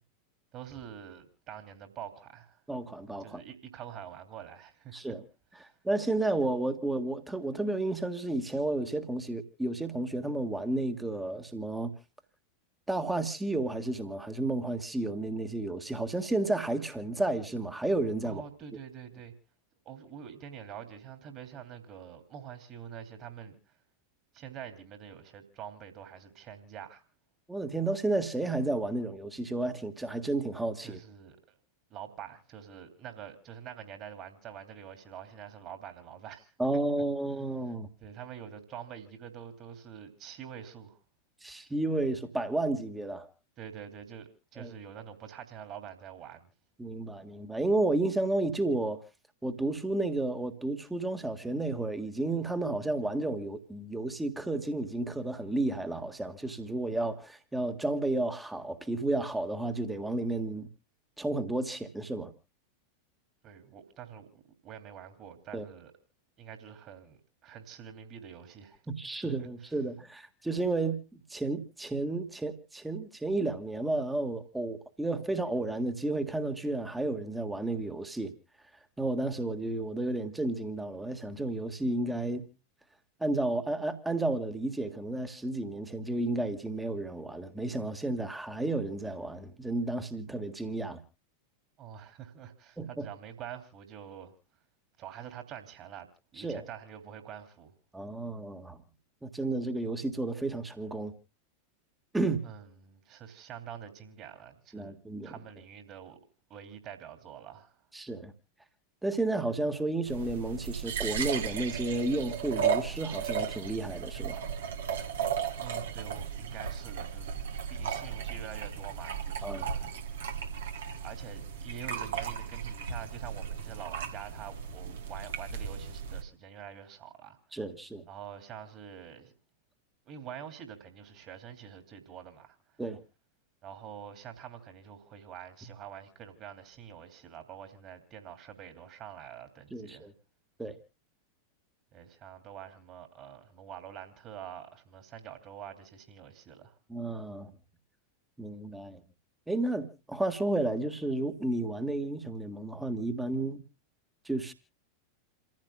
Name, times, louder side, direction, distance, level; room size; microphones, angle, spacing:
voice 1, 0.5-2.6 3.2-5.1 5.6-5.8 18.2-19.3 19.8-23.8 24.3-27.0 30.8-31.6 31.9-36.5 38.0-41.0 43.6-46.5 63.4-64.3 64.6-65.9 66.4-68.8 69.4-69.7 91.8-94.3 95.0-97.7 102.4-105.0 105.2-106.2 106.5-107.8 115.6-117.3 117.7-119.9 121.0-127.4 128.1-129.3 130.1-132.6 133.6-140.1 141.9-146.8, right 9 dB, 35° right, 2.9 m, -46 dB
voice 2, 2.7-3.4 4.9-5.2 5.6-11.9 12.9-18.4 27.5-31.0 36.6-37.9 41.4-43.3 44.6-44.7 46.8-49.0 49.4-60.7 61.2-62.3 65.5-65.7 68.9-78.3 79.0-82.4 83.2-91.0 92.8-93.1 96.4-96.6 97.9-98.8 99.2-101.1 102.1-102.4 104.7-105.3 107.9-108.3 109.0-114.4 119.4-119.7 127.5-128.0 132.8-133.0 139.7-140.1 140.6-140.8 146.9-147.5 148.4-149.0 149.5-153.6 154.2-154.5, right 2 dB, 5° right, 1.7 m, -32 dB
sound 1, 110.1-126.2, right 7 dB, 60° right, 2.0 m, -35 dB
29.0 x 15.0 x 2.2 m
figure-of-eight pair, 90°, 0 cm